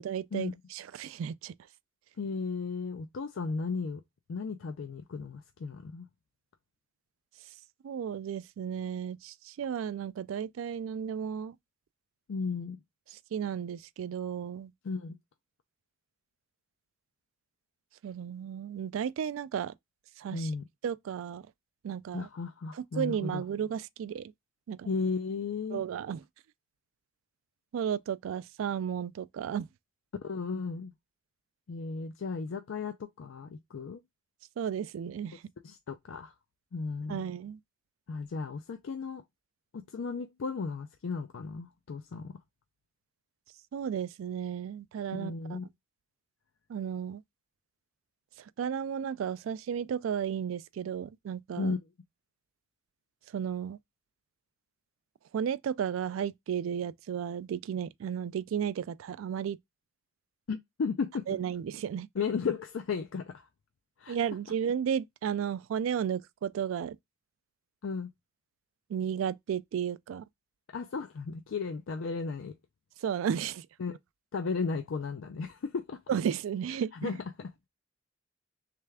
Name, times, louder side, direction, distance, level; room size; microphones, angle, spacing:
voice 1, 0.0-1.5 7.8-11.5 13.3-14.7 18.0-19.7 20.2-20.5 20.8-21.4 21.8-22.3 23.0-24.3 24.7-24.9 25.7-26.2 27.7-29.7 34.6-35.4 37.1-37.6 43.7-45.6 46.7-47.2 48.6-51.7 53.3-53.8 55.3-59.6 61.3-62.1 64.1-67.0 68.9-70.2 73.0-73.6 76.1-77.1, right 8 dB, 90° right, 0.3 m, -33 dB
voice 2, 2.2-4.0 4.3-6.1 12.3-12.8 14.8-15.2 20.3-20.7 22.1-23.4 24.8-25.8 30.2-30.9 31.7-34.0 35.6-36.3 36.7-37.2 38.1-39.2 39.7-42.3 45.1-45.7 51.6-51.9 60.5-61.3 62.1-63.5 64.0-64.2 67.8-68.1 70.7-72.5 73.8-74.0 74.3-76.0 76.9-77.5, left 4 dB, 75° left, 0.4 m, -35 dB
3.3 x 3.3 x 3.3 m
head